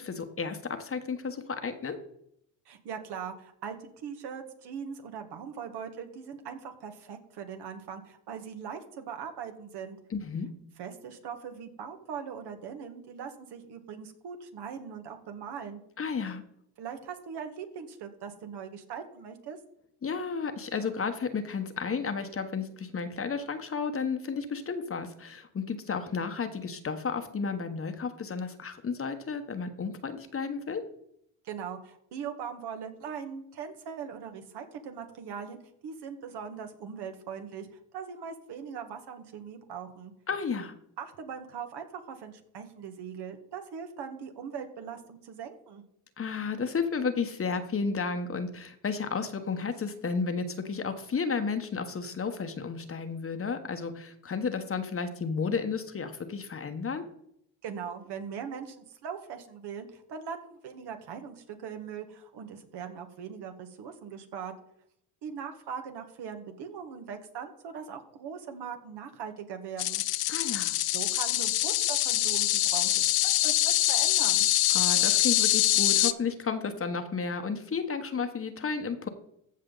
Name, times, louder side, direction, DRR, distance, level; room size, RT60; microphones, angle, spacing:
voice 1, 0.0-2.0 10.1-10.5 16.0-16.4 20.0-30.8 40.3-40.7 46.2-57.0 70.3-70.7 74.7-79.1, left 5 dB, 30° left, 8 dB, 1.3 m, -32 dB
voice 2, 2.7-10.0 10.8-15.8 16.8-19.6 31.4-35.6 35.8-37.7 37.9-40.1 41.0-45.8 57.6-64.5 65.2-70.0 70.9-73.1 73.4-73.6 73.9-74.5, right 7 dB, 60° right, 6 dB, 1.7 m, -40 dB
sound 1, 69.8-76.1, left 16 dB, 55° left, 0.6 m, -25 dB
15.0 x 5.5 x 4.0 m, 0.71 s
supercardioid pair, 80°, 46 cm